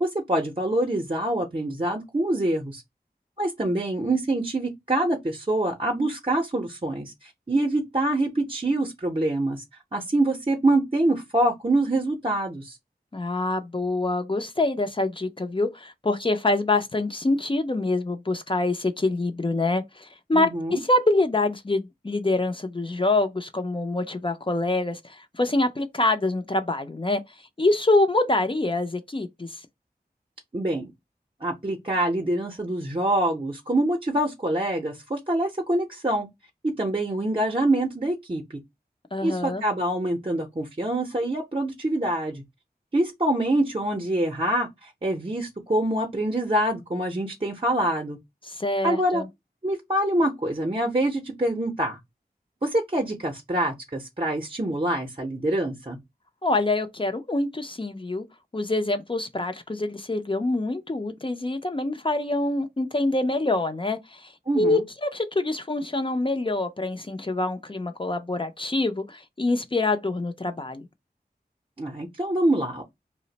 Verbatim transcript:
Você pode valorizar o aprendizado com os erros, mas também incentive cada pessoa a buscar soluções e evitar repetir os problemas. Assim você mantém o foco nos resultados. Ah, boa. Gostei dessa dica, viu? Porque faz bastante sentido mesmo buscar esse equilíbrio, né? Mas e Uhum. se a habilidade de liderança dos jogos, como motivar colegas, fossem aplicadas no trabalho, né? Isso mudaria as equipes? Bem, aplicar a liderança dos jogos, como motivar os colegas, fortalece a conexão e também o engajamento da equipe. Isso Aham. acaba aumentando a confiança e a produtividade, principalmente onde errar é visto como aprendizado, como a gente tem falado. Agora, Certo. me fale uma coisa, minha vez de te perguntar. Você quer dicas práticas para estimular essa liderança? Olha, eu quero muito sim, viu? Os exemplos práticos, eles seriam muito úteis e também me fariam entender melhor, né? E Uhum. que atitudes funcionam melhor para incentivar um clima colaborativo e inspirador no trabalho? Ah, então vamos lá.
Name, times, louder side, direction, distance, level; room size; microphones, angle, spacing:
voice 1, 0.0-2.8 3.4-9.6 9.9-12.8 20.3-20.8 30.5-30.9 31.4-36.3 36.6-38.4 39.2-42.4 42.9-48.2 48.8-49.2 49.6-52.0 52.6-56.0 64.5-64.8 71.8-72.8, right 1 dB, 35° right, 0.6 m, -25 dB
voice 2, 13.1-27.2 27.6-29.6 39.1-39.6 48.5-49.3 56.4-58.3 58.5-70.9, left 2 dB, 30° left, 0.5 m, -25 dB
2.4 x 2.0 x 3.9 m
wide cardioid pair, 45°, 17 cm